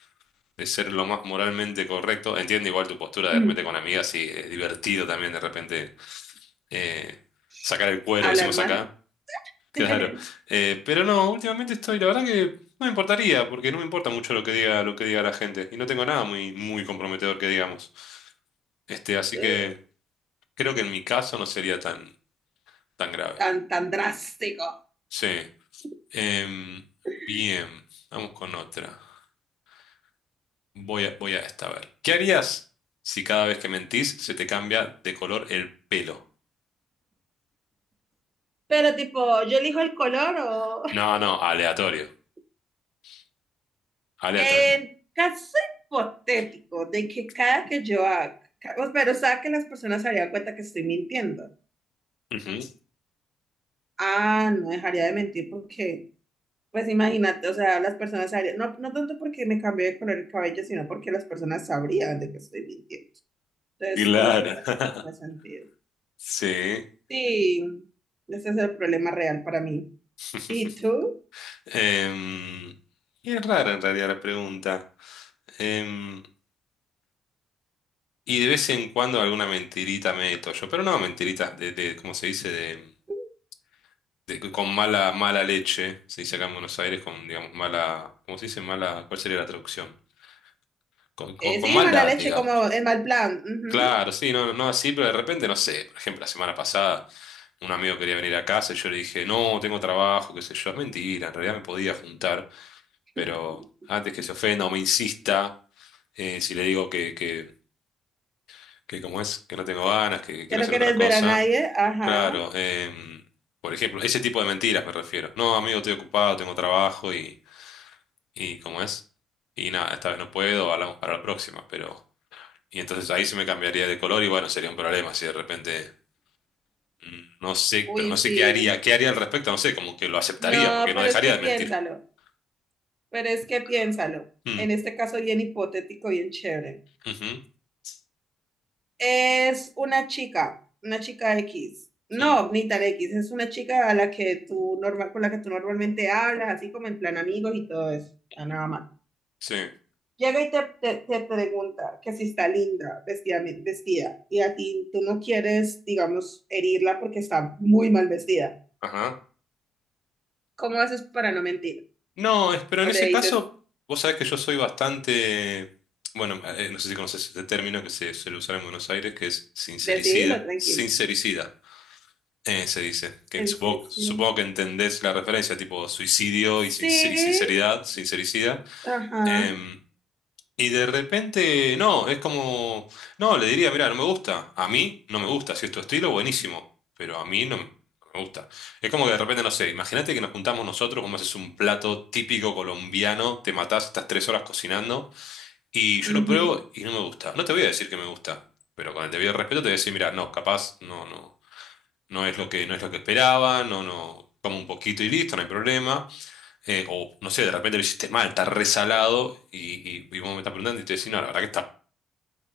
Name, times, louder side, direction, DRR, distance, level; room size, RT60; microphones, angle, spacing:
voice 1, 0.6-6.3 6.7-7.1 7.6-8.8 9.7-12.5 12.8-18.3 18.9-19.7 20.6-22.1 23.0-23.4 25.1-25.5 25.7-25.8 26.1-26.8 27.3-27.8 28.1-29.2 30.8-32.6 33.0-36.2 40.9-42.1 43.0-43.2 44.2-44.6 52.3-52.7 64.0-65.0 66.2-66.8 70.2-70.6 71.4-72.7 73.2-76.2 78.3-82.9 84.3-89.9 91.2-92.4 93.7-102.8 103.2-103.6 103.9-105.5 105.8-105.9 106.2-107.5 108.5-111.4 112.1-113.2 113.6-117.9 118.4-119.0 119.6-122.0 122.3-125.9 127.0-131.7 134.5-134.6 137.0-137.4 137.8-137.9 142.2-142.3 149.4-149.7 158.8-159.1 162.2-163.4 163.9-165.7 166.1-172.0 172.4-179.0 179.3-179.7 180.6-186.6 187.0-187.7 188.1-198.4 198.8-201.7 202.1-204.2 204.4-211.6, left 9 dB, 90° left, 9 dB, 0.3 m, -26 dB
voice 2, 8.2-8.8 9.3-9.4 9.8-10.2 19.3-19.7 23.4-24.8 27.0-27.4 38.7-41.0 44.4-44.9 45.2-48.3 48.6-51.5 54.0-56.0 56.7-63.0 63.8-64.6 65.2-65.7 67.1-67.9 68.3-69.8 70.5-71.2 83.1-83.3 91.4-93.9 103.2-103.3 110.5-112.4 127.9-128.7 130.4-132.0 133.1-134.2 134.6-136.8 139.0-140.5 140.8-141.7 142.1-148.0 148.4-148.8 150.2-158.5 160.6-161.8 162.8-163.4 169.9-170.8 173.4-174.2 176.8-177.5 178.8-179.5 196.1-196.5, right 2 dB, 25° right, 9 dB, 0.4 m, -25 dB
3.5 x 2.6 x 2.4 m, 0.38 s
cardioid pair, 90°, 0 cm